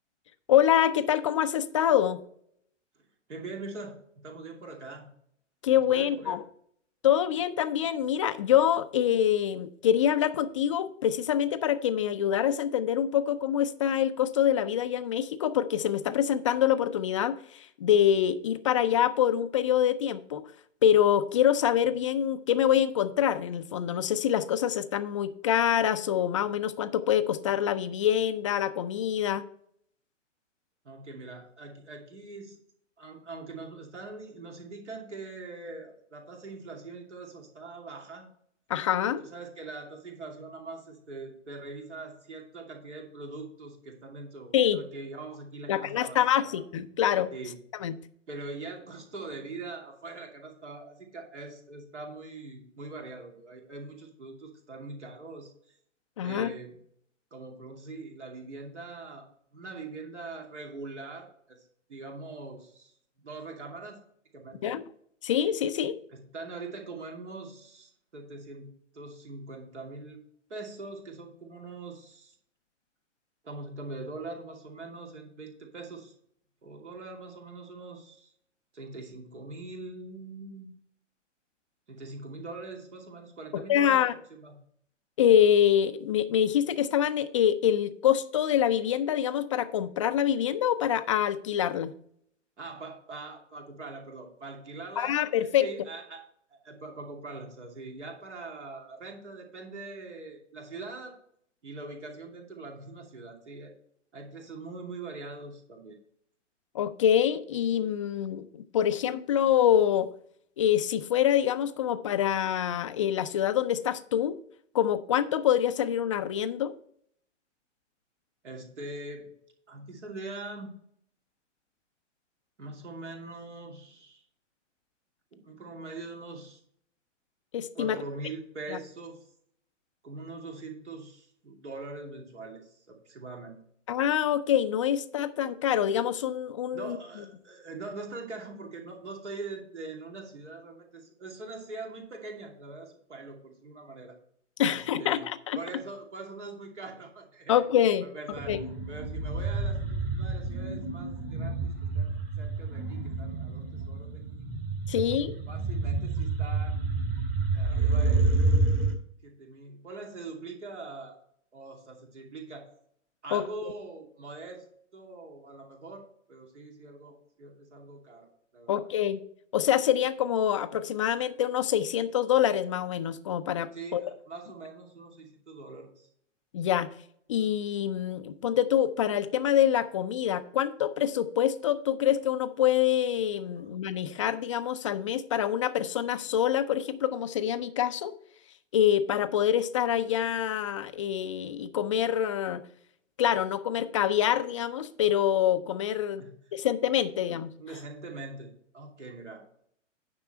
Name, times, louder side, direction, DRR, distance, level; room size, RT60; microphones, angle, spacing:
voice 1, 0.5-2.2 5.6-6.4 7.0-20.5 20.8-29.4 38.7-39.2 44.5-44.8 45.7-47.3 47.8-47.9 56.2-56.5 64.6-64.8 65.2-66.0 83.5-84.1 85.2-91.9 95.0-95.7 106.7-110.1 110.6-114.4 114.7-116.7 127.5-128.0 128.7-128.8 133.9-137.0 144.6-145.6 147.5-148.1 148.5-148.6 154.9-155.3 163.3-163.4 168.7-169.2 169.5-174.0 176.5-176.9 177.3-188.1 188.7-192.6 193.2-196.2 196.5-197.5, left 10 dB, 25° left, 11 dB, 0.4 m, -25 dB
voice 2, 3.0-5.1 5.9-6.4 30.8-32.6 33.0-38.3 39.2-46.6 47.3-47.6 48.3-55.7 56.2-56.8 57.3-62.9 63.2-64.0 64.3-64.8 66.1-68.7 68.9-70.2 70.5-72.3 73.4-76.1 76.6-78.3 78.7-80.7 81.9-84.1 84.4-84.6 92.6-96.2 96.5-101.2 101.6-103.7 104.1-106.0 118.4-119.3 119.7-120.7 122.6-124.2 125.4-126.6 127.7-129.3 130.0-133.6 136.7-144.2 144.7-145.2 145.5-147.6 148.0-148.6 148.9-151.6 151.9-154.4 155.5-157.1 157.5-158.5 159.2-161.2 161.5-162.7 163.2-164.6 164.9-168.3 168.5-168.9 173.7-176.1 196.2-196.4 197.6-199.4, right 3 dB, 65° right, 1 dB, 2.7 m, -42 dB
sound 1, 148.3-158.9, right 3 dB, 25° right, 1.7 m, -29 dB
9.8 x 6.1 x 4.3 m, 0.66 s
figure-of-eight pair, 120°, 37 cm